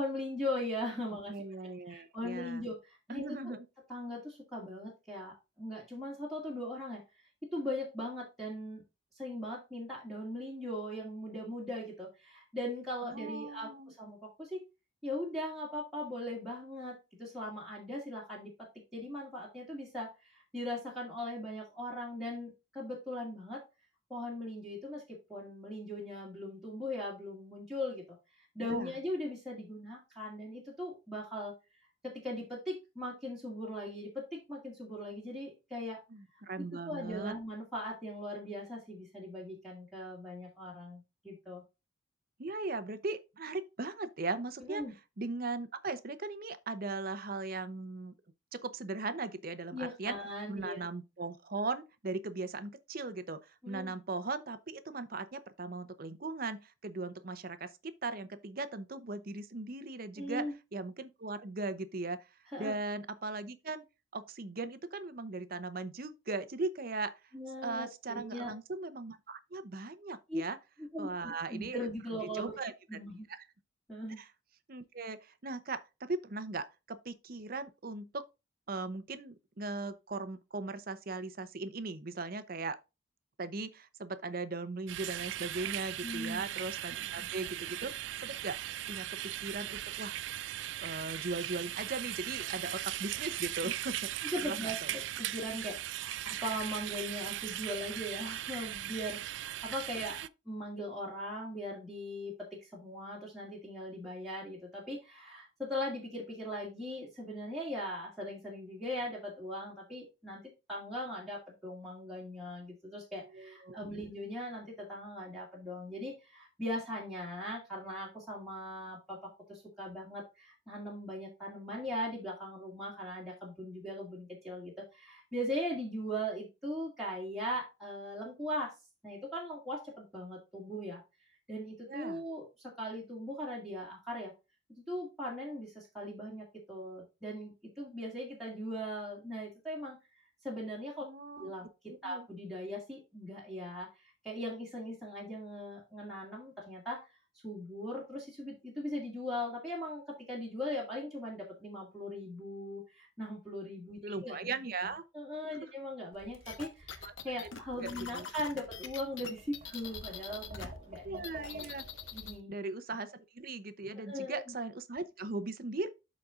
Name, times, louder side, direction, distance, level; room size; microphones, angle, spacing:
voice 1, 0.0-1.4 1.9-3.6 3.9-7.0 7.5-8.8 9.2-14.6 15.0-18.7 18.9-23.6 24.1-28.0 28.5-31.5 32.0-36.0 36.6-41.6 44.6-44.9 49.7-50.9 53.6-53.9 60.2-60.5 62.5-62.7 67.3-68.5 70.3-70.4 70.8-72.6 72.9-73.3 73.9-74.2 86.0-86.4 87.2-87.3 93.6-93.7 94.3-100.2 100.5-110.4 110.7-128.7 129.0-131.0 131.5-134.3 134.9-140.0 140.4-141.0 141.4-141.7 142.0-147.0 147.4-154.4 154.8-161.2 162.1-162.5 164.1-164.4, left 1 dB, ahead, 2.1 m, -40 dB
voice 2, 1.3-2.6 3.1-3.6 13.0-13.9 28.6-29.0 36.1-37.3 42.4-44.8 45.2-48.1 48.5-50.1 50.5-62.3 62.6-63.8 64.1-67.2 67.6-70.6 71.0-71.9 72.2-73.0 73.3-73.5 74.2-74.3 74.7-78.2 78.7-82.8 83.4-90.2 90.8-94.9 113.3-113.8 131.9-132.2 141.0-141.5 141.9-142.3 154.0-155.0 155.5-155.7 157.0-157.1 157.8-158.3 161.0-161.8 162.5-165.9, right 3 dB, 50° right, 0.7 m, -39 dB
sound 1, 84.9-100.3, right 13 dB, 70° right, 0.3 m, -39 dB
Tap, 156.1-162.4, right 1 dB, 35° right, 1.7 m, -50 dB
sound 2, 156.5-160.7 161.0-162.4, left 7 dB, 85° left, 1.0 m, -44 dB
12.5 x 4.2 x 2.5 m
head